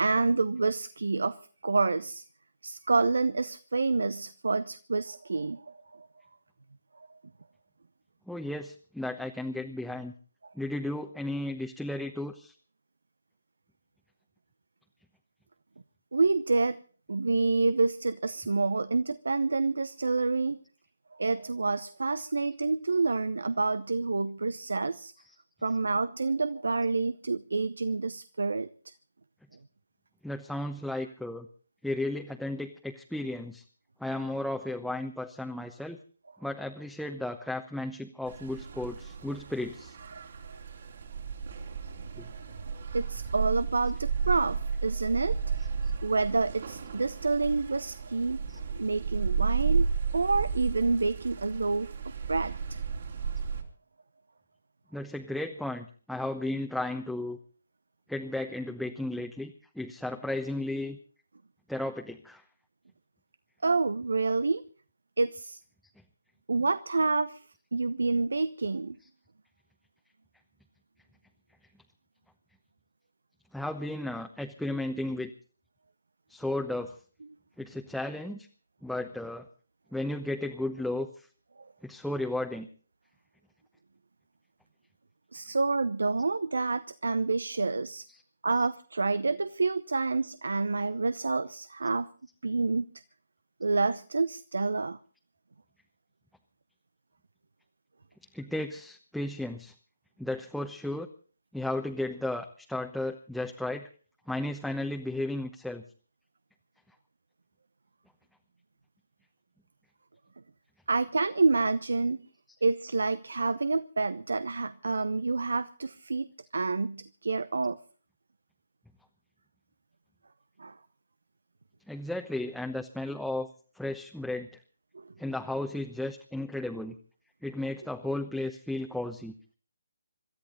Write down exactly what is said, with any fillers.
And the whiskey, of course. Scotland is famous for its whiskey. Oh, yes, that I can get behind. Did you do any distillery tours? We did. We visited a small independent distillery. It was fascinating to learn about the whole process from melting the barley to aging the spirit. That sounds like uh, a really authentic experience. I am more of a wine person myself, but I appreciate the craftsmanship of good sports, good spirits. It's all about the craft, isn't it? Whether it's distilling whiskey, making wine, or even baking a loaf of bread. That's a great point. I have been trying to get back into baking lately. It's surprisingly therapeutic. Oh, really? It's what have you been baking? I have been uh, experimenting with sort of. It's a challenge, but uh, when you get a good loaf, it's so rewarding. Sourdough, that ambitious. I've tried it a few times and my results have been less than stellar. It takes patience, that's for sure. You have to get the starter just right. Mine is finally behaving itself. I can imagine it's like having a pet that ha- um, you have to feed and care of. Exactly, and the smell of fresh bread in the house is just incredible. It makes the whole place feel cozy.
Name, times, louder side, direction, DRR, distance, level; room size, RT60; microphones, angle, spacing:
voice 1, 0.0-1.4 1.6-2.2 2.6-6.1 7.0-7.2 10.4-10.5 16.1-16.8 17.1-20.6 21.1-25.1 25.6-28.7 40.4-40.6 42.9-45.5 46.0-48.4 48.7-49.9 50.1-52.8 63.6-64.6 65.2-65.6 66.5-67.4 67.7-69.0 81.6-81.7 85.3-88.1 88.4-92.1 92.4-92.9 93.6-95.0 110.9-112.2 112.6-117.8 120.6-120.8 124.9-125.1, right 3 dB, 75° right, 17 dB, 0.8 m, -28 dB
voice 2, 8.3-10.1 10.5-12.5 25.2-25.4 30.2-31.5 31.8-33.6 34.0-36.0 36.4-39.9 42.2-42.3 45.6-45.7 48.5-48.6 54.9-57.4 58.1-61.0 61.7-62.4 73.5-75.3 76.3-76.9 77.6-78.5 78.8-79.5 79.9-81.3 81.8-82.7 88.1-88.2 88.5-88.7 98.3-99.7 100.2-101.1 101.5-103.9 104.3-105.8 121.9-123.5 123.7-124.6 125.2-127.0 127.4-129.3, left 1 dB, ahead, 3 dB, 1.0 m, -34 dB
sound 1, 38.2-53.6, right 5 dB, 60° right, 3.7 m, -33 dB
26.5 x 13.0 x 3.9 m, 0.40 s
figure-of-eight pair, 140°, 0 cm